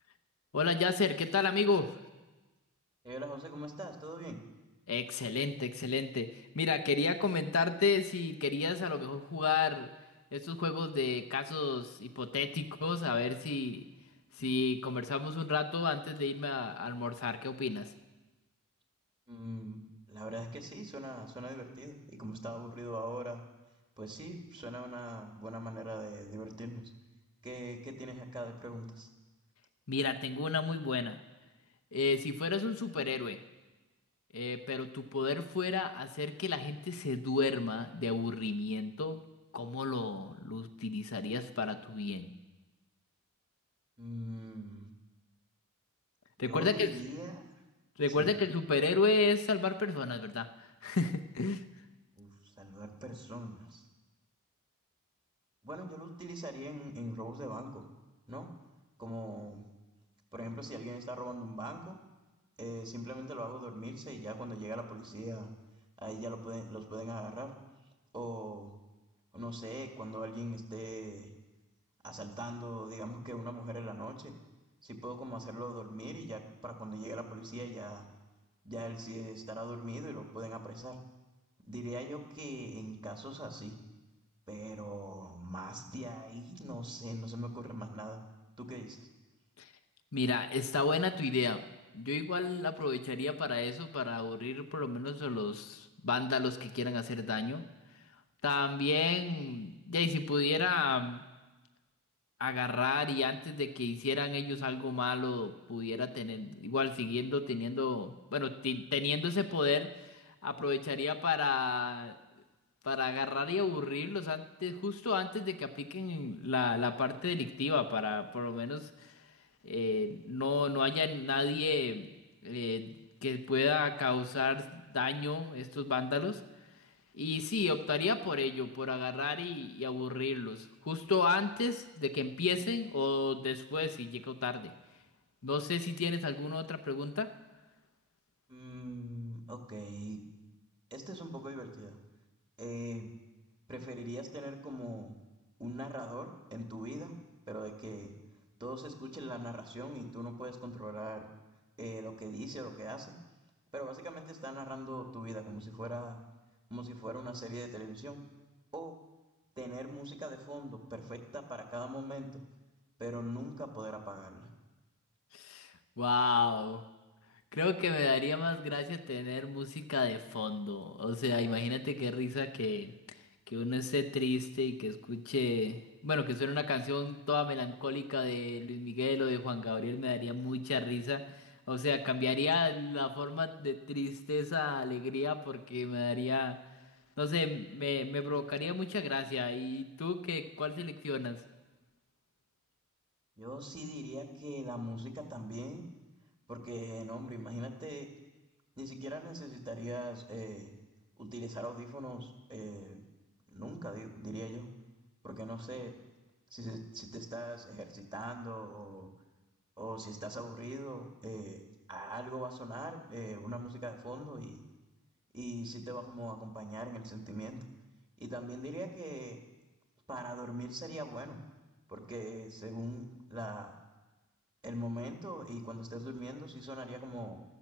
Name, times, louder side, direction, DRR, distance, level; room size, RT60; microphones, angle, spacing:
voice 1, 0.5-1.9 4.9-6.3 6.5-9.9 10.3-13.9 14.4-17.9 29.9-31.2 31.9-33.4 34.3-39.2 39.5-42.3 46.4-46.9 48.0-50.5 50.8-51.6 89.6-89.7 90.1-91.6 91.9-97.6 98.4-101.2 102.4-112.2 112.8-119.1 119.6-122.1 122.4-126.4 127.1-134.7 135.4-137.3 165.3-166.8 167.5-172.9 173.5-186.6 187.2-191.4, left 4 dB, 75° left, 7 dB, 0.8 m, -32 dB
voice 2, 3.0-4.4 19.3-19.8 20.1-23.4 24.0-26.8 27.4-29.1 44.0-44.9 46.4-47.4 48.2-48.3 52.2-52.3 52.6-53.9 55.6-57.8 58.3-58.5 59.0-59.7 60.3-62.0 62.6-65.5 66.0-67.5 68.1-68.7 69.3-71.3 72.0-74.3 74.8-78.1 78.6-81.0 81.6-83.8 84.5-88.2 88.6-89.1 138.5-140.2 140.9-142.0 142.6-143.1 143.7-145.1 145.6-147.1 147.5-148.1 148.6-151.3 151.8-153.1 153.7-156.2 156.7-158.2 158.7-159.0 159.6-162.4 163.0-164.5 193.4-195.8 196.5-198.1 198.8-200.7 201.2-203.0 203.5-204.7 205.2-205.9 206.5-209.1 209.8-211.6 211.9-214.6 215.3-217.6 218.2-219.4 220.1-221.4 221.9-223.0 223.3-223.8 224.6-227.4, right 1 dB, 20° right, 3 dB, 1.8 m, -42 dB
14.0 x 12.0 x 7.3 m, 1.1 s
head